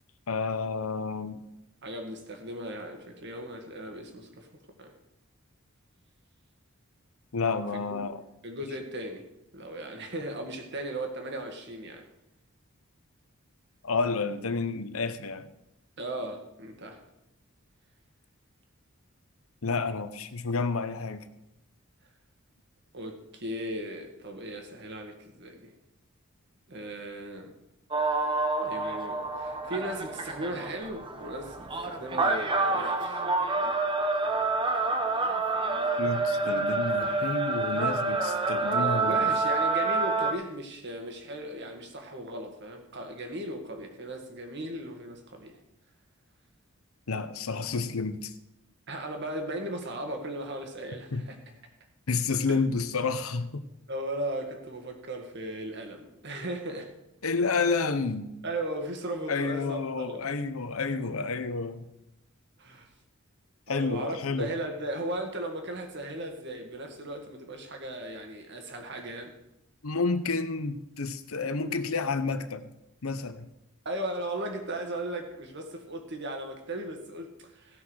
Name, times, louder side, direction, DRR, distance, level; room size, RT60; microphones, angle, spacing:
voice 1, 0.3-1.4 7.3-8.2 13.8-15.5 19.6-21.2 36.0-39.3 47.1-48.3 51.1-51.3 52.1-53.6 57.2-58.3 59.3-61.9 63.7-64.6 69.8-72.7 73.0-73.5, left 4 dB, 85° left, 11 dB, 0.9 m, -30 dB
voice 2, 1.8-4.5 4.8-4.9 7.7-8.0 8.4-9.2 9.5-12.0 16.0-17.0 22.9-25.7 26.7-27.5 28.6-33.2 38.7-45.6 48.9-51.4 52.5-52.6 53.9-56.9 58.4-60.3 62.6-62.9 63.7-69.3 73.9-77.8, right 1 dB, 55° right, 4 dB, 1.9 m, -37 dB
sound 1, 27.9-40.3, right 3 dB, 25° right, 0.9 m, -28 dB
16.0 x 6.0 x 6.4 m, 0.87 s
head